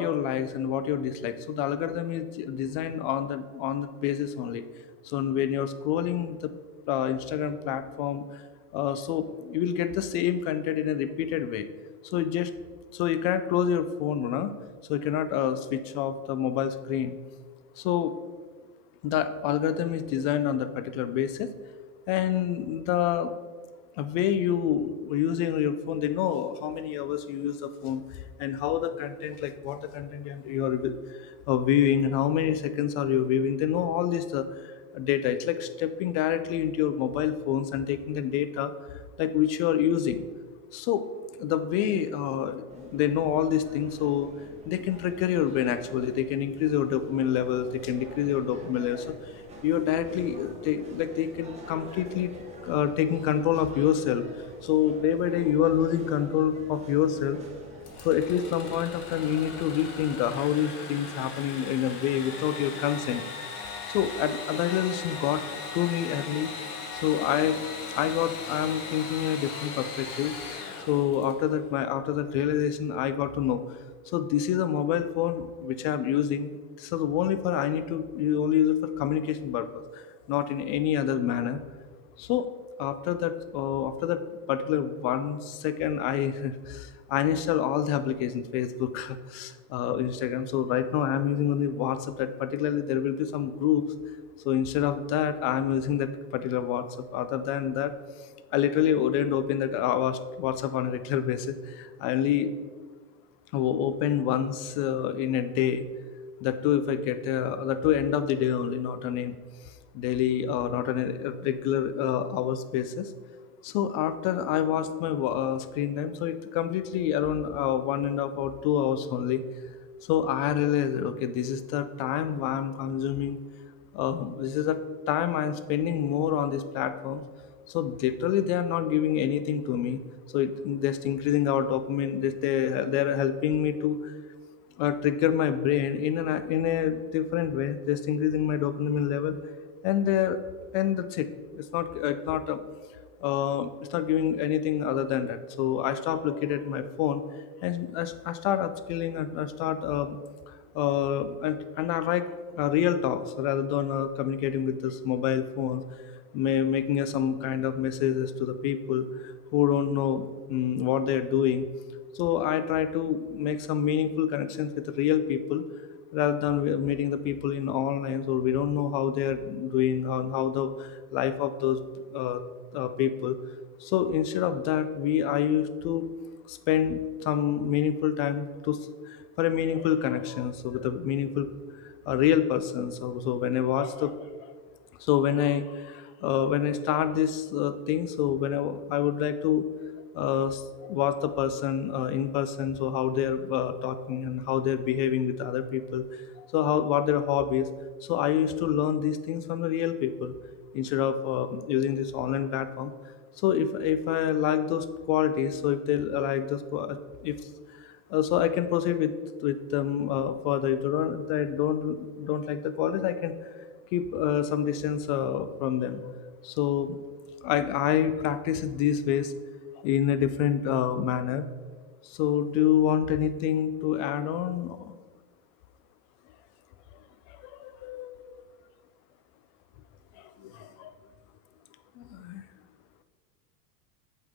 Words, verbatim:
your likes and what your dislikes. So the algorithm is designed on the on the basis only. So when you're scrolling the uh, Instagram platform, uh, so you will get the same content in a repeated way. So it just so you cannot close your phone, you know? So you cannot uh, switch off the mobile screen. So the algorithm is designed on that particular basis, and the way you using your phone, they know how many hours you use the phone, and how the content, like what the content you are uh, viewing, and how many seconds are you viewing. They know all this uh, data. It's like stepping directly into your mobile phones and taking the data like which you are using. So the way uh, they know all these things, so they can trigger your brain. Actually, they can increase your dopamine levels, they can decrease your dopamine levels. So you're directly uh, take, like they can completely uh, taking control of yourself. So day by day you are losing control of yourself. So at least some point of time you need to rethink uh, how these things happening in a way without your consent. So at, at the realization got to me early. So I I got I'm thinking in a different perspective. So after that my after that realization I got to know. So this is a mobile phone which I'm using. This is only for I need to you only use it for communication purpose, not in any other manner. So after that uh, after that particular one second I I uninstall all the applications, Facebook, uh, Instagram. So right now I'm using only WhatsApp. That particularly there will be some groups. So instead of that, I'm using that particular WhatsApp. Other than that, I literally wouldn't open that uh, WhatsApp on a regular basis. I only o- open once uh, in a day. That too, if I get uh, that too end of the day only, not on a daily or not on a regular uh, hours basis. So after I watched my wa- uh, screen time, so it's completely around uh, one and a half or two hours only. So I realized, okay, this is the time I'm consuming. Uh, this is the time I'm spending more on these platforms. So literally, they are not giving anything to me. So it just increasing our dopamine. This they they are helping me to uh, trigger my brain in an in a different way, just increasing my dopamine level, and there and that's it. It's not it's not uh, uh, it's not giving anything other than that. So I stop looking at my phone, and I, I start upskilling, and I start um uh, and and I like uh, real talks rather than uh, communicating with this mobile phones, may, making us some kind of messages to the people who don't know mm, what they're doing. So I try to make some meaningful connections with real people rather than we are meeting the people in online. So we don't know how they are doing, how, how the life of those uh, uh, people. So instead of that, we I used to spend some meaningful time to s- for a meaningful connection. So with a meaningful, a real person. So so when I watch the so when i uh, when I start this uh, thing, so when i, I would like to uh, s- watch the person uh, in person, so how they're uh, talking and how they're behaving with other people, so how what their hobbies. So I used to learn these things from the real people instead of uh, using this online platform. So if if I like those qualities, so if they like those qua- if uh, so I can proceed with with them uh, further. If they don't, they don't don't like the qualities, I can keep uh, some distance uh, from them. So i i practice it these ways in a different uh, manner. So do you want anything to add on?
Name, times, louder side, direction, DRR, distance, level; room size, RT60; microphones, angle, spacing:
voice 1, 0.0-4.6 5.0-6.5 6.9-8.4 8.7-11.7 12.0-12.5 12.9-14.5 14.9-17.1 17.8-18.1 19.0-21.5 22.1-23.3 24.0-40.2 40.7-41.1 41.4-44.3 44.7-52.3 52.6-54.3 54.6-57.4 58.0-63.2 63.9-65.4 65.7-66.5 66.9-67.6 68.0-70.3 70.9-73.8 74.1-80.0 80.3-81.6 82.2-82.5 82.8-93.8 94.4-97.9 98.5-102.5 103.5-105.9 106.4-109.4 109.9-113.1 113.6-119.4 120.1-123.4 123.9-124.8 125.1-127.2 127.7-130.0 130.3-134.2 134.8-139.4 139.8-140.4 140.7-141.3 141.6-142.6 143.2-147.2 147.6-150.2 150.5-152.3 152.5-155.8 156.3-161.7 162.1-165.6 166.1-172.4 172.7-173.4 173.8-176.1 176.5-184.3 185.0-189.7 190.1-196.0 196.4-197.7 198.1-200.3 200.7-202.9 203.4-207.0 207.2-207.4 207.8-209.1 209.4-213.3 213.9-217.0 217.4-219.3 219.8-221.4 222.0-224.9 227.4-228.4 230.2-230.9 232.0-232.4, left 10 dB, 45° left, 12 dB, 0.4 m, -27 dB
sound 1, 42.7-60.3, equal, 15° right, 0.9 m, -46 dB
Engine / Sawing, 57.8-71.5, left 5 dB, 90° left, 1.2 m, -39 dB
8.0 x 3.7 x 3.6 m, 1.5 s
supercardioid pair, 130°, 44 cm